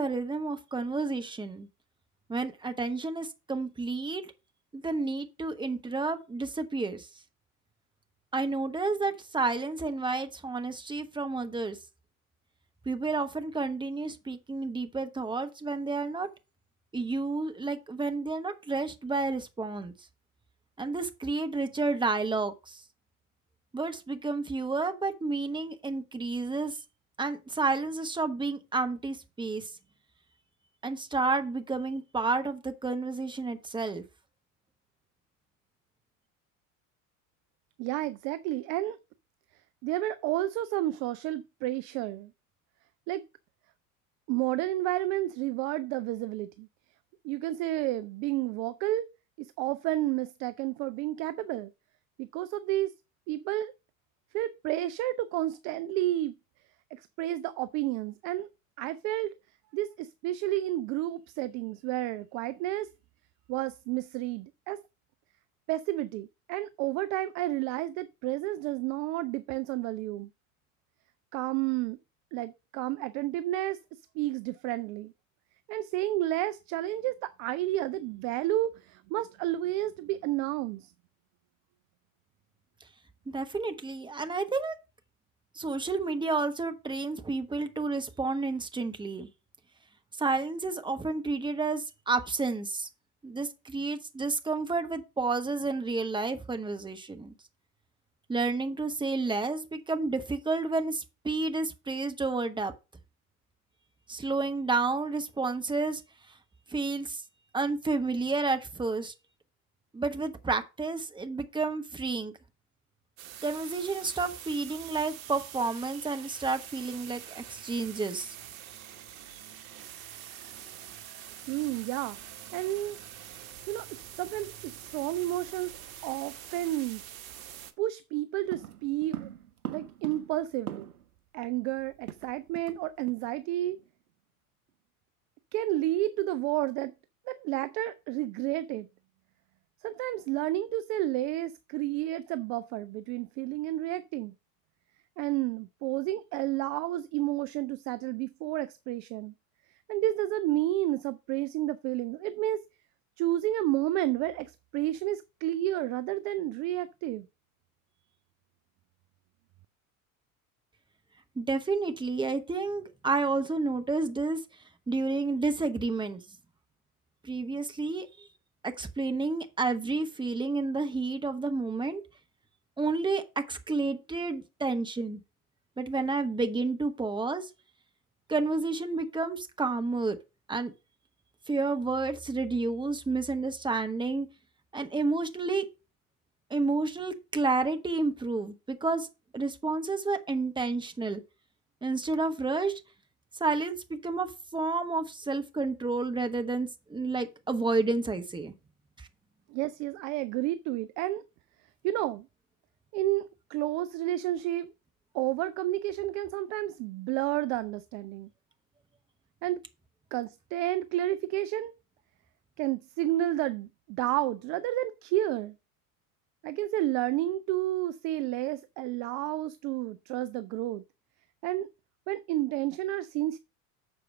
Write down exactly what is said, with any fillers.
The rhythm of conversation. When attention is complete, the need to interrupt disappears. I notice that silence invites honesty from others. People often continue speaking deeper thoughts when they are not you like when they are not rushed by a response. And this create richer dialogues. Words become fewer but meaning increases and silence stop being empty space and start becoming part of the conversation itself. Yeah, exactly. And there were also some social pressure. Like modern environments reward the visibility. You can say being vocal is often mistaken for being capable. Because of these, people feel pressure to constantly express the opinions. And I felt this especially in group settings where quietness was misread as passivity. And over time, I realized that presence does not depend on volume. Calm, like calm attentiveness speaks differently. And saying less challenges the idea that value must always be announced. Definitely. And I think social media also trains people to respond instantly. Silence is often treated as absence. This creates discomfort with pauses in real life conversations. Learning to say less become difficult when speed is praised over depth. Slowing down responses feels unfamiliar at first, but with practice it becomes freeing. Conversation stop feeling like performance and start feeling like exchanges. Hmm, yeah. And you know, sometimes strong emotions often push people to speak like impulsively. Anger, excitement, or anxiety can lead to the words that that latter regret it. Sometimes learning to say less creates a buffer between feeling and reacting, and pausing allows emotion to settle before expression. And this doesn't mean suppressing the feelings, it means choosing a moment where expression is clear rather than reactive. Definitely, I think I also noticed this during disagreements. Previously, explaining every feeling in the heat of the moment only escalated tension. But when I begin to pause, conversation becomes calmer and fewer words reduce misunderstanding and emotionally emotional clarity improved because responses were intentional instead of rushed. Silence become a form of self control rather than s- like avoidance, I say. Yes, yes, I agree to it. And you know, in close relationship, over communication can sometimes blur the understanding, and constant clarification can signal the doubt rather than care. I can say learning to say less allows to trust the growth. And when intention are sincere,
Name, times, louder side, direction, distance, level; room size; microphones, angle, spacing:
voice 1, 0.0-1.7 2.3-4.2 4.7-7.1 8.3-11.8 12.9-16.3 16.9-19.9 20.8-22.8 23.7-26.8 27.2-29.7 30.8-34.0 83.3-84.8 85.6-89.3 90.2-92.9 93.2-97.3 98.3-102.7 104.1-106.0 106.7-107.2 107.5-109.1 109.9-112.3 113.4-118.3 161.4-164.4 164.9-166.2 167.2-168.3 168.6-172.0 172.8-173.2 173.5-175.2 175.8-177.5 178.3-180.2 180.5-180.7 181.5-184.3 184.7-185.6 186.5-189.1 189.3-191.2 191.8-192.8 193.4-198.5 199.0-199.1, right 3 dB, 10° right, 1.1 m, -30 dB
voice 2, 37.8-39.0 39.8-42.3 43.1-43.2 44.3-46.7 47.2-49.1 49.4-51.7 52.2-52.9 53.3-53.7 54.3-56.3 56.9-58.5 58.8-59.3 59.7-62.9 63.5-64.8 65.7-70.3 71.3-72.0 72.3-73.8 74.2-75.1 75.7-80.9 121.5-123.0 123.7-125.8 126.0-127.0 127.8-129.3 129.7-130.8 131.3-133.8 135.5-136.9 137.3-138.9 139.8-144.3 145.2-149.3 149.9-152.6 153.2-157.3 199.5-201.2 201.8-202.3 202.9-204.7 205.1-208.3 209.4-209.6 210.1-211.7 212.6-215.5 216.4-220.8 221.4-221.7 222.1-223.4, right 15 dB, 40° right, 0.5 m, -31 dB
sound 1, 113.2-127.7, right 11 dB, 65° right, 1.1 m, -45 dB
sound 2, 128.5-131.2 131.4-131.5 131.8-132.8 133.1-133.3 133.7-133.9, right 10 dB, 85° right, 0.7 m, -41 dB
6.9 x 4.8 x 6.3 m
figure-of-eight pair, 75°, 44 cm